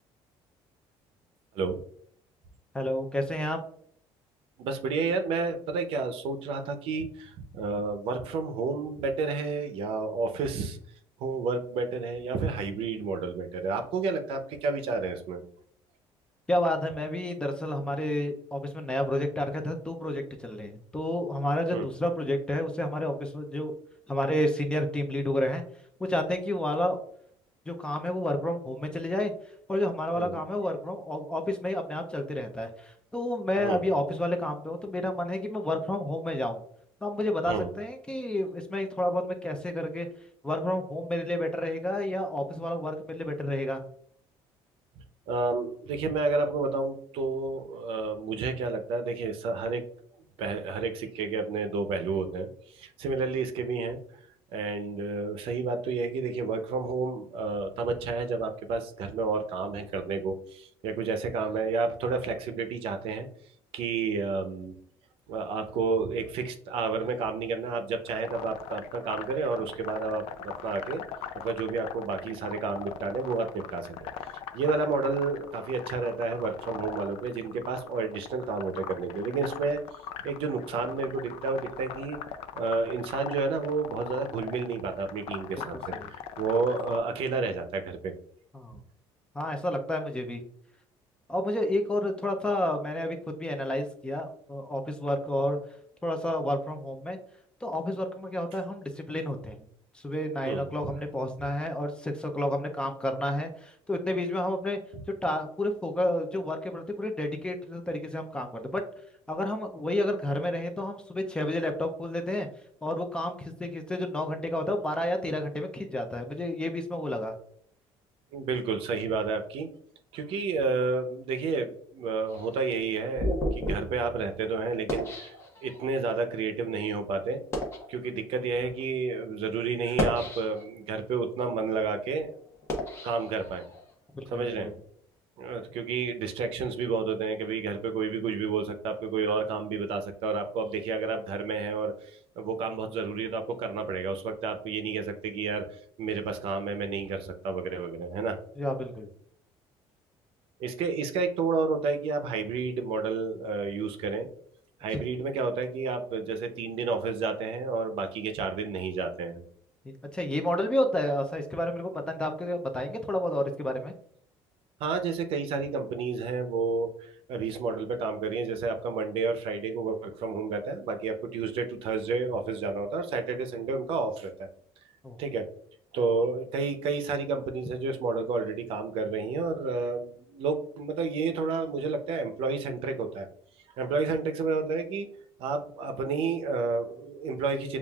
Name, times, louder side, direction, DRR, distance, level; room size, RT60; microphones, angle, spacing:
voice 1, 2.7-3.6 16.5-23.7 24.1-25.6 26.0-27.0 27.7-29.3 29.7-36.6 37.0-40.1 40.4-43.8 85.6-86.1 88.5-88.8 89.3-90.4 91.3-95.6 96.0-97.2 97.6-99.6 99.9-104.8 105.2-108.8 109.3-112.5 112.8-117.3 134.1-134.7 148.6-149.1 154.9-155.0 159.8-163.9 175.0-175.2, left 1 dB, 10° left, 4 dB, 0.4 m, -30 dB
voice 2, 4.6-10.8 11.2-15.4 21.7-21.9 30.1-30.4 33.6-33.8 37.5-37.7 45.3-49.8 50.4-54.0 54.5-63.3 63.7-64.7 65.3-71.0 71.3-73.9 74.5-79.8 80.2-82.2 82.5-88.1 100.5-100.7 118.3-119.7 120.1-125.4 125.6-127.4 127.9-132.4 133.0-133.7 134.3-134.7 135.4-145.7 146.0-148.4 150.6-154.3 154.8-159.4 164.8-174.5 175.2-175.5 175.9-183.3 183.8-185.1 185.4-187.8, right 4 dB, 65° right, 7 dB, 0.6 m, -30 dB
sound 1, 68.1-87.0, left 9 dB, 70° left, 0.4 m, -40 dB
Water Bottle Manipulation, 122.3-126.0 126.7-126.8 127.4-127.9 128.7-128.8 129.8-130.9 131.4-133.9, left 1 dB, 25° left, 0.8 m, -33 dB
7.0 x 2.4 x 2.3 m, 0.64 s
cardioid pair, 160°, 10 cm